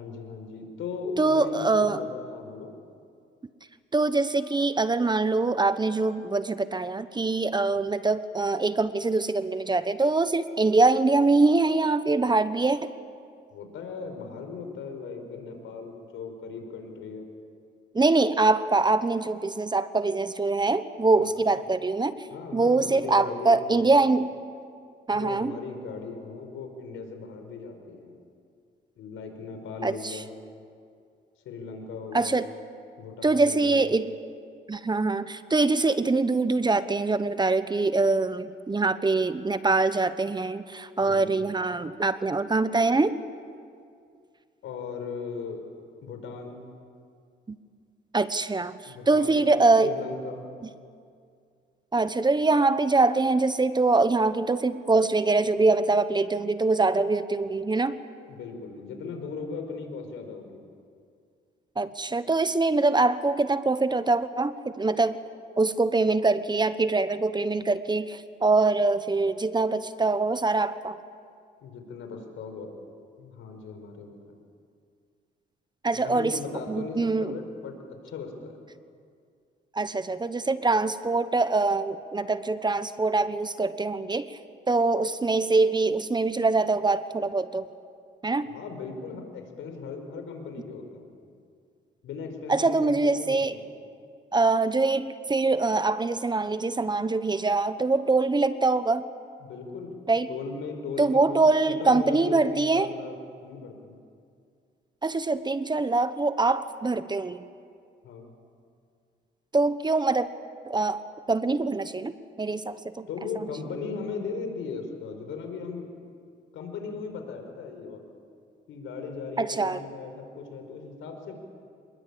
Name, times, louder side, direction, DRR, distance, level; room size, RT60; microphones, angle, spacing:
voice 1, 0.0-2.8 13.5-17.3 21.1-21.5 22.3-24.1 25.1-28.2 29.0-30.4 31.4-32.4 33.0-33.9 41.0-41.5 44.6-45.7 46.0-46.6 48.8-49.5 49.8-50.5 58.3-60.6 71.6-72.7 73.2-74.1 75.9-78.6 88.5-91.1 92.0-93.6 99.4-100.0 100.3-101.4 101.8-103.1 103.4-104.0 108.0-108.3 113.1-115.9 116.5-118.0 118.7-121.3, left 4 dB, 80° left, 5 dB, 4.9 m, -38 dB
voice 2, 1.2-2.0 3.9-12.9 17.9-22.1 22.5-24.3 25.1-25.5 29.8-30.2 32.1-32.5 33.2-34.1 34.7-43.2 47.5-47.6 48.1-49.9 51.9-58.0 61.8-65.2 65.6-71.0 75.8-76.4 76.7-77.4 79.7-84.4 84.7-87.7 88.2-88.5 92.5-93.6 94.3-99.1 100.1-100.3 101.0-102.9 105.0-107.5 109.5-110.3 110.6-111.0 111.3-113.1 119.4-119.8, right 3 dB, 20° right, 12 dB, 1.1 m, -24 dB
26.5 x 21.0 x 8.7 m, 2.3 s
cardioid pair, 90°, 20 cm